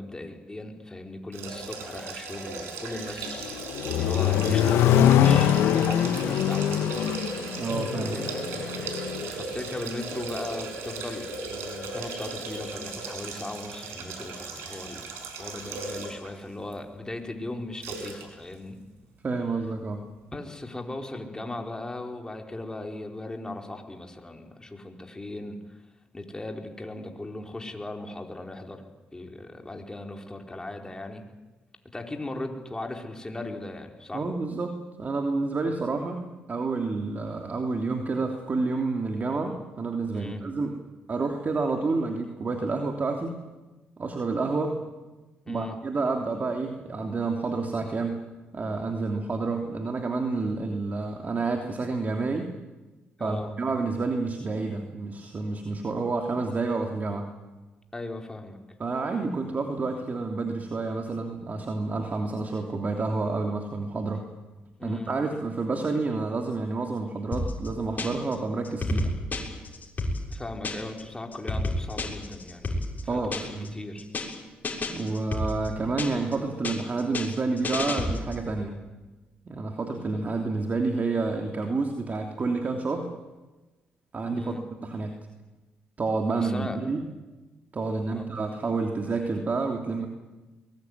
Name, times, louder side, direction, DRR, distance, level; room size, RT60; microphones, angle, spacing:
voice 1, 0.0-6.9 8.0-9.0 9.3-15.0 15.4-18.8 20.3-25.6 26.1-28.8 29.1-31.3 31.9-34.2 40.1-40.5 45.5-45.8 53.2-53.5 57.9-58.6 64.8-65.2 70.3-74.0 84.3-84.6 86.3-86.8 88.1-88.2, left 2 dB, 15° left, 3 dB, 4.4 m, -38 dB
sound 1, 1.3-16.3 16.7-16.8 17.8-18.2 18.5-18.6, right 3 dB, 90° right, 5.9 m, -36 dB
Accelerating revving vroom, 3.3-9.3, left 10 dB, 85° left, 1.3 m, -23 dB
voice 2, 7.6-8.2 19.2-20.0 34.1-34.7 35.0-40.8 41.1-43.4 44.0-44.8 45.5-48.2 48.5-52.5 53.2-57.3 58.8-64.2 64.8-69.1 73.1-73.8 74.9-78.7 79.4-83.1 84.1-85.2 86.0-87.0 87.7-90.1, right 3 dB, 40° right, 3 dB, 3.1 m, -29 dB
sound 2, 67.3-68.3 68.6-71.0 71.3-73.7 74.0-74.3 74.6-76.3 76.6-78.4, left 2 dB, 45° left, 6.8 m, -30 dB
22.5 x 21.0 x 9.7 m, 1.2 s
cardioid pair, 70°, 4 cm